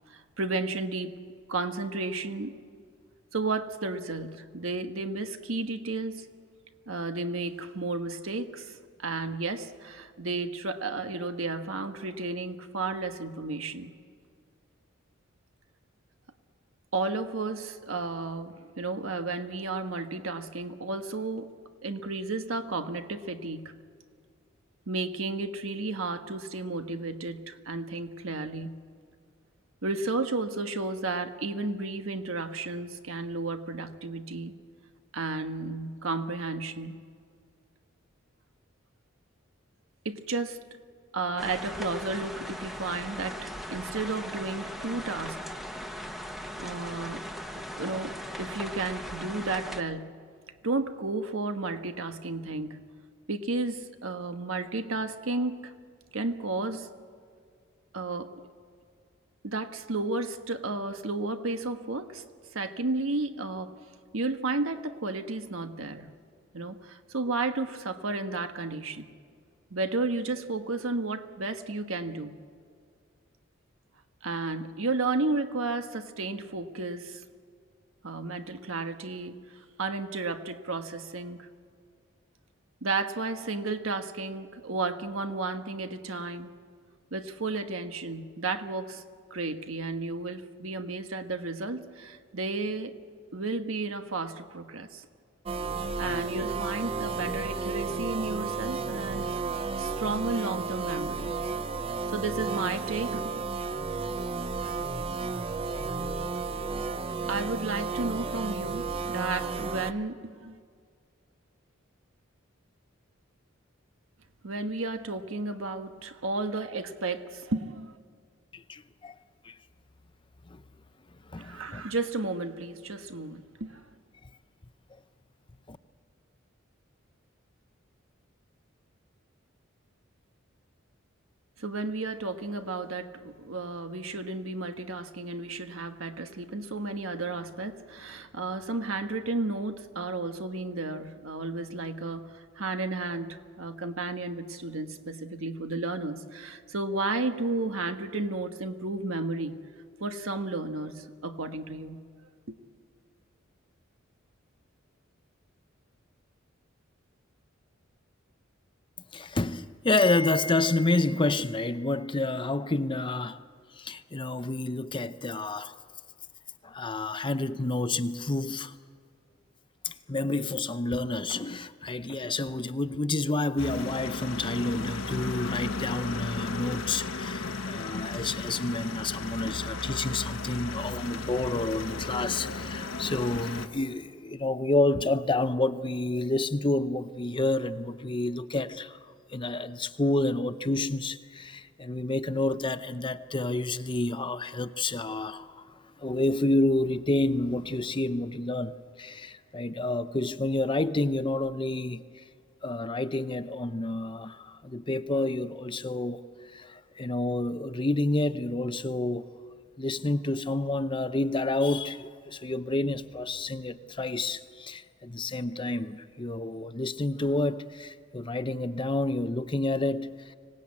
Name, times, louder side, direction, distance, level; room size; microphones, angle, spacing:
voice 1, 0.1-1.1 1.5-2.6 3.3-6.3 6.9-13.9 16.9-21.5 21.8-23.7 24.9-28.7 29.8-34.5 35.1-37.0 40.0-40.6 41.1-45.5 46.6-47.2 47.5-50.1 50.6-52.9 53.3-55.8 56.1-56.9 57.9-58.3 59.4-62.2 62.5-63.7 64.1-66.1 66.5-69.1 69.7-72.4 74.2-77.2 78.0-79.4 79.8-81.5 82.8-86.5 87.1-89.0 89.3-92.9 93.3-95.1 96.0-99.3 99.8-101.4 102.0-103.5 107.1-110.6 114.4-118.0 121.4-123.8 131.6-149.6 150.0-152.0, right 3 dB, 85° right, 1.3 m, -33 dB
sound 1, 41.4-49.8, equal, ahead, 1.0 m, -39 dB
ufo ambience normalized, 95.5-109.9, right 4 dB, 30° right, 0.6 m, -33 dB
voice 2, 118.5-119.1 119.4-119.6 120.5-120.6 121.3-121.8 125.7-125.8 159.1-163.4 163.7-165.7 166.6-168.8 169.8-189.0 189.3-202.2 202.6-209.3 209.8-220.3, left 2 dB, 25° left, 0.6 m, -29 dB
sound 2, 173.6-183.7, left 3 dB, 75° left, 1.3 m, -35 dB
25.5 x 18.5 x 8.5 m
head